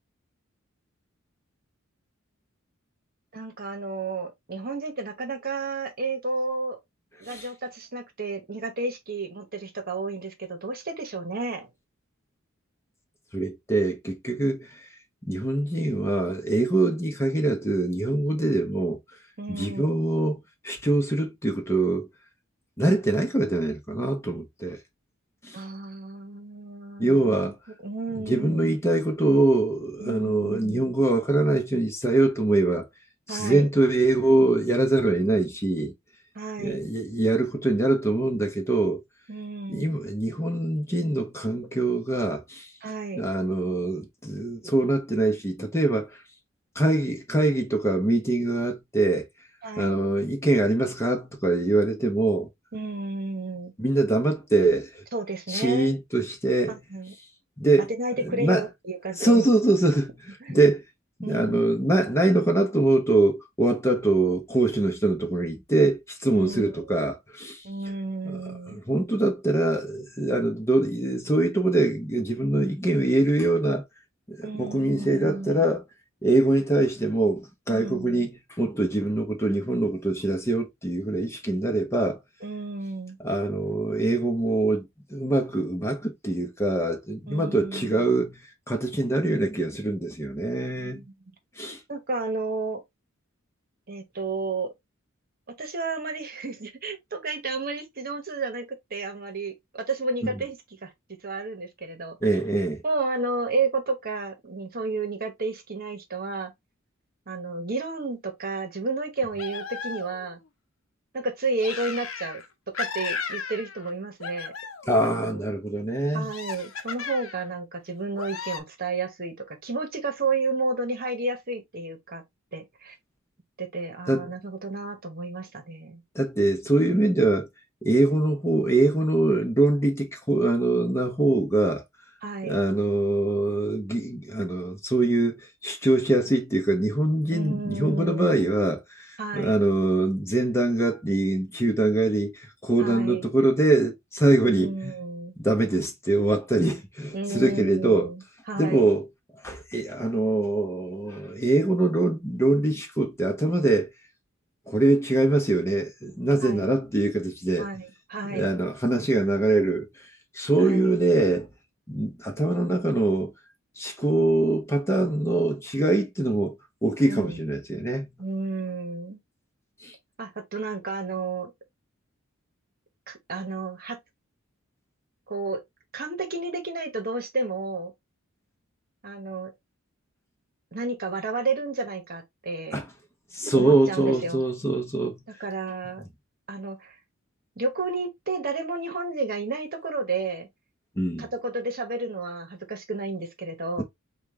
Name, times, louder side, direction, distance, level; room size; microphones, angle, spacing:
voice 1, 3.3-6.8 7.2-11.7 19.4-20.1 25.5-27.6 27.8-28.8 30.0-30.9 33.3-33.7 36.3-36.9 39.3-39.9 42.8-43.2 49.6-50.0 52.7-53.7 55.1-55.9 56.7-57.1 57.8-59.5 60.4-60.6 61.2-61.7 66.3-66.8 67.6-68.8 74.4-75.7 77.7-78.3 82.4-83.2 87.3-88.2 90.8-91.1 91.9-92.8 93.9-94.7 95.5-100.9 101.2-102.2 102.8-106.5 107.3-110.4 111.1-112.4 112.8-114.5 115.0-115.4 116.1-122.2 122.5-122.9 123.6-126.0 132.2-132.6 137.3-138.5 139.2-139.6 142.8-143.3 144.4-145.3 147.1-148.9 156.4-156.7 157.6-158.6 160.6-161.0 167.1-167.4 168.2-169.2 170.2-171.5 173.1-174.0 175.3-175.6 175.9-177.9 179.0-179.5 180.7-182.8 183.5-184.4 185.3-186.0 186.5-187.0 187.6-190.5 191.2-193.8, right 3 dB, 45° right, 1.1 m, -31 dB
voice 2, 13.3-14.8 15.3-19.0 19.5-22.1 22.8-24.8 25.4-25.6 27.0-27.6 28.1-32.8 33.3-35.9 36.6-39.0 39.7-42.7 43.2-46.1 46.7-49.3 49.8-52.5 53.8-55.0 55.5-56.8 57.6-57.9 58.2-58.6 59.2-60.2 60.5-60.8 61.2-67.6 68.9-73.8 74.3-75.8 76.2-82.2 83.2-88.4 88.7-91.0 91.6-91.8 102.2-102.8 114.9-116.3 124.1-124.3 126.1-127.5 127.8-131.8 132.4-145.0 145.4-148.1 148.6-149.0 149.4-153.9 154.7-157.7 158.3-159.9 160.3-161.5 161.9-163.3 163.8-166.5 166.8-168.1 169.8-169.9 182.7-182.8 183.3-185.2 191.0-191.3, right 2 dB, 15° left, 0.9 m, -23 dB
sound 1, 109.4-110.4 111.6-112.5 112.7-113.9 114.2-115.0 116.2-117.5 118.1-118.6, left 6 dB, 70° left, 0.8 m, -35 dB
5.1 x 2.4 x 3.6 m
head